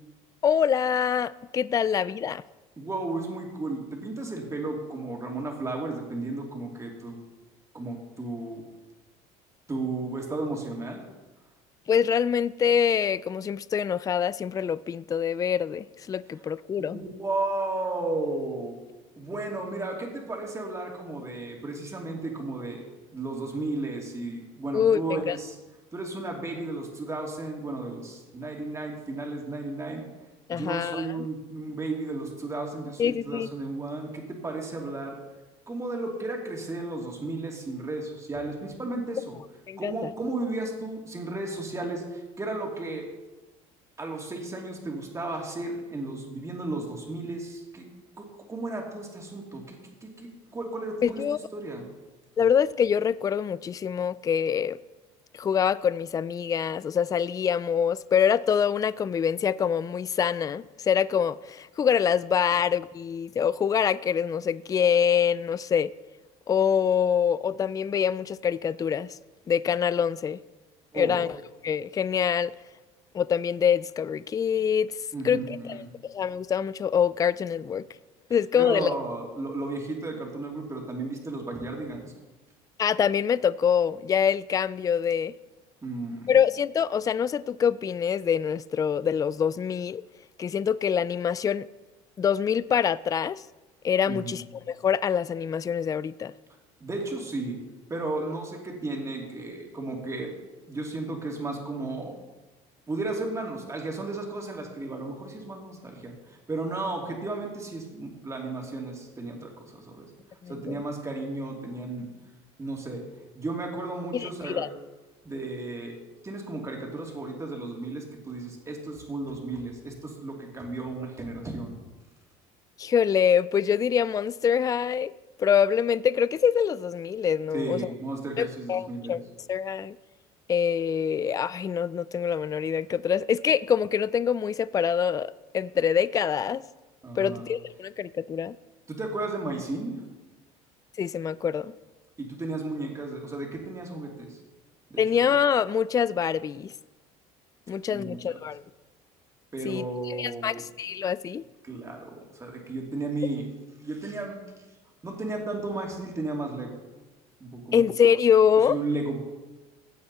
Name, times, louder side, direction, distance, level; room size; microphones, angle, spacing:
voice 1, 0.4-2.4 11.9-17.0 24.7-25.4 30.5-31.2 33.0-33.5 39.7-39.9 51.0-51.4 52.4-54.8 55.3-65.9 66.5-69.2 69.5-70.4 70.9-71.3 71.6-72.5 73.1-74.9 75.2-77.8 78.3-78.9 82.8-85.3 86.3-90.0 90.4-91.7 92.2-93.4 93.8-96.3 110.4-110.8 114.1-114.7 122.8-125.1 125.4-127.9 128.4-129.2 129.5-130.0 130.5-136.6 137.2-138.6 141.0-141.7 145.0-146.7 147.7-148.6 149.6-151.4 157.7-158.8, left 8 dB, 25° left, 0.3 m, -25 dB
voice 2, 2.8-7.2 7.7-8.6 9.7-11.0 16.9-18.8 19.2-22.8 23.1-25.6 25.9-30.0 30.5-35.2 35.7-39.4 39.8-43.1 44.0-47.9 48.2-51.2 51.5-51.8 70.9-71.1 75.1-75.9 78.5-82.1 85.8-86.3 94.1-94.4 96.8-97.6 97.9-100.3 100.7-102.2 102.9-110.1 110.5-112.1 112.6-113.0 113.3-114.7 115.2-116.0 116.2-121.8 127.5-129.2 137.0-137.4 138.9-140.0 142.2-144.4 144.9-145.0 147.9-148.4 149.5-150.6 151.6-153.4 153.8-154.3 155.0-156.8 157.4-157.9 158.7-159.2, right 2 dB, 20° right, 3.0 m, -34 dB
16.0 x 7.8 x 4.3 m
supercardioid pair, 100°, 15 cm